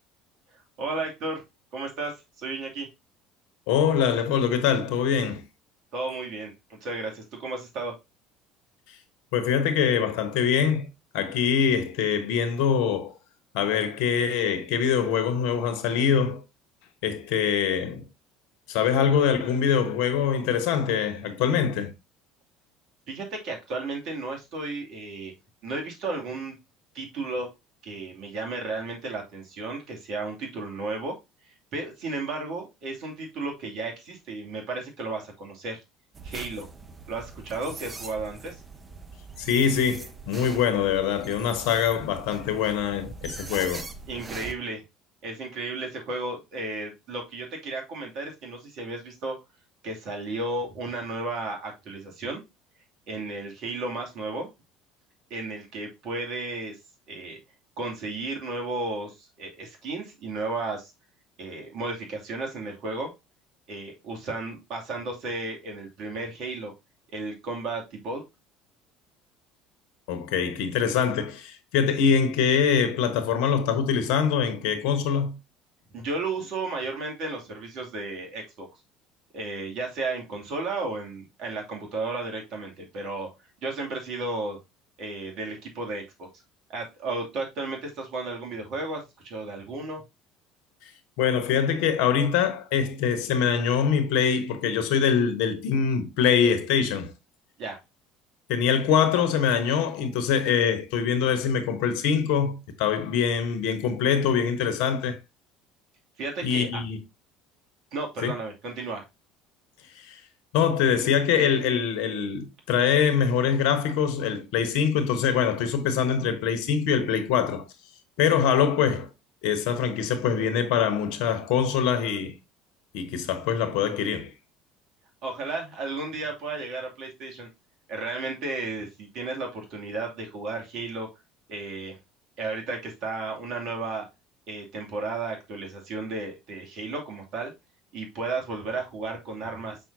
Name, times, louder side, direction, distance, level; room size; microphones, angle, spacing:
voice 1, 0.8-1.4 1.7-2.9 5.9-6.5 6.8-7.9 23.1-25.3 25.6-26.5 26.9-27.5 27.8-31.1 31.7-35.8 36.2-36.7 37.1-38.6 43.5-43.6 44.1-44.8 45.2-49.3 49.8-52.4 53.1-54.5 55.3-56.8 57.1-57.4 57.8-60.9 61.4-63.1 63.7-66.7 67.1-68.2 75.9-78.7 79.3-83.3 83.6-84.6 85.0-86.3 86.7-90.0 97.6-97.8 106.2-106.8 107.9-109.0 125.2-127.5 127.9-131.1 131.5-132.0 132.4-134.1 134.5-137.5 137.9-139.8, right 3 dB, 60° right, 2.6 m, -33 dB
voice 2, 3.7-5.4 9.3-10.9 11.1-13.1 13.5-16.4 17.0-18.0 18.7-21.9 39.4-43.9 70.1-75.4 91.2-97.1 98.5-105.2 106.4-107.0 108.2-108.3 110.0-110.2 110.5-117.6 118.2-119.1 119.4-122.3 122.9-124.3, left 7 dB, 70° left, 1.1 m, -24 dB
sound 1, 36.1-44.5, right 3 dB, 25° right, 1.1 m, -42 dB
7.0 x 5.9 x 2.7 m
hypercardioid pair, 65°, 0 cm